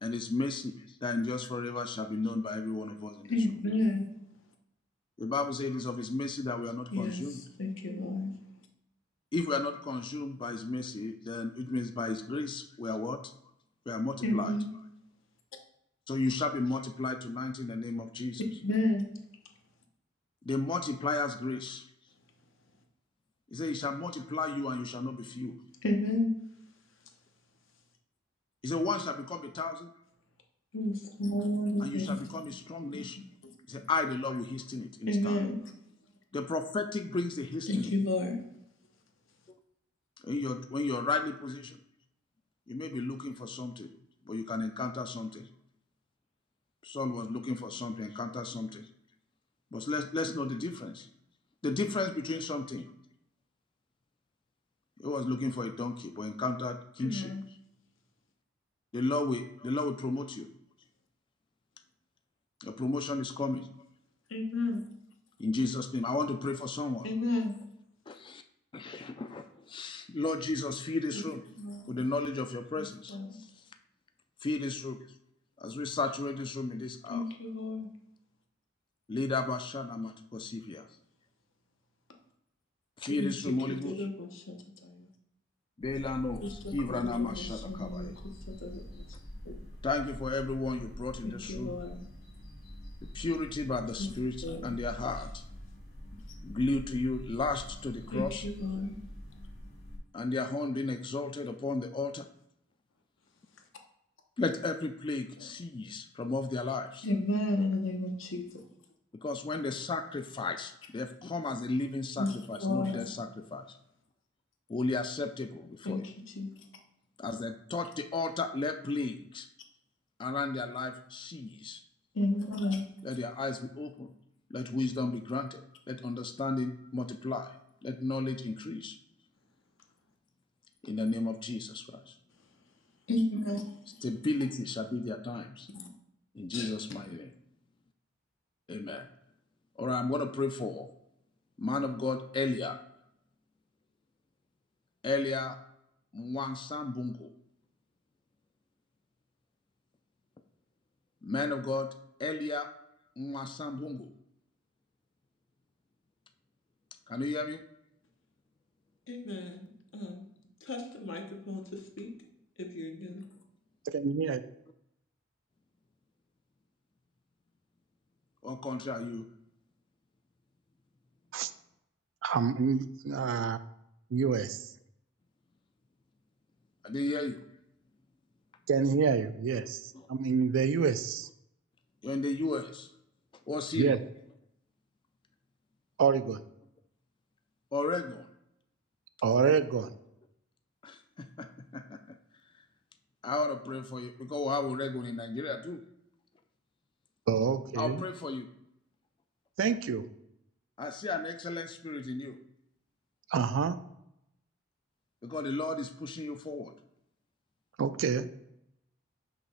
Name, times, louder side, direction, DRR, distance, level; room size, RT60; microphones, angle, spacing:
voice 1, 0.0-3.3 5.2-7.4 9.3-13.2 13.9-14.5 16.1-18.4 20.4-21.9 23.5-25.6 28.6-29.9 31.8-33.2 33.7-35.4 36.3-37.9 40.2-41.8 42.7-43.9 44.3-45.5 46.8-48.9 49.7-51.1 51.6-52.9 55.0-57.3 58.9-60.5 62.6-63.7 65.4-67.1 68.1-68.4 68.7-71.5 71.9-73.5 74.4-75.0 75.6-77.2 79.1-80.9 83.0-84.1 85.8-88.2 89.8-91.7 93.0-94.4 94.6-95.4 96.4-98.4 100.1-102.3 104.4-107.1 109.1-113.8 114.7-116.0 117.2-119.5 120.2-121.8 123.0-124.1 124.5-125.6 125.9-127.5 127.8-129.0 130.8-132.2 134.0-135.7 136.3-137.3 138.7-139.1 139.8-140.9 141.6-142.8 145.0-145.6 146.1-147.3 151.2-151.9 152.2-152.7 153.2-154.1 157.1-157.6 168.4-169.3 176.8-177.4 179.9-180.1 182.0-182.9 183.5-184.0 187.7-188.3 190.8-192.2 193.2-195.8 197.8-198.5 200.8-202.4 205.2-206.7, left 3 dB, 25° left, 8 dB, 0.3 m, -34 dB
voice 2, 3.3-4.1 6.9-8.3 14.2-14.7 18.6-19.1 25.8-26.3 30.7-32.5 32.9-33.2 35.1-35.6 37.7-38.4 57.0-57.4 64.3-64.9 67.0-67.6 71.1-71.2 71.6-72.0 72.8-73.4 77.1-77.9 83.1-84.6 84.8-85.1 86.4-88.1 88.5-89.0 89.4-89.5 91.2-92.0 94.0-94.1 94.4-94.6 98.1-98.9 105.4-105.5 107.0-108.6 112.2-113.1 115.8-116.5 122.1-122.8 133.1-133.6 135.7-135.9 136.5-136.7 159.1-160.3 160.6-162.1 162.6-163.2, left 2 dB, 75° left, 4 dB, 1.0 m, -33 dB
sound 1, 85.8-100.0, equal, 55° left, 1.7 m, -45 dB
voice 3, 163.9-164.4 171.3-171.5 172.2-173.6 174.1-174.7 178.7-179.8 180.1-181.3 183.8-184.0 186.0-186.4 189.2-189.9 197.3-198.0 199.6-200.1 203.3-203.8 207.8-208.3, right 6 dB, 75° right, 14 dB, 0.4 m, -27 dB
5.9 x 3.0 x 5.6 m, 0.78 s
head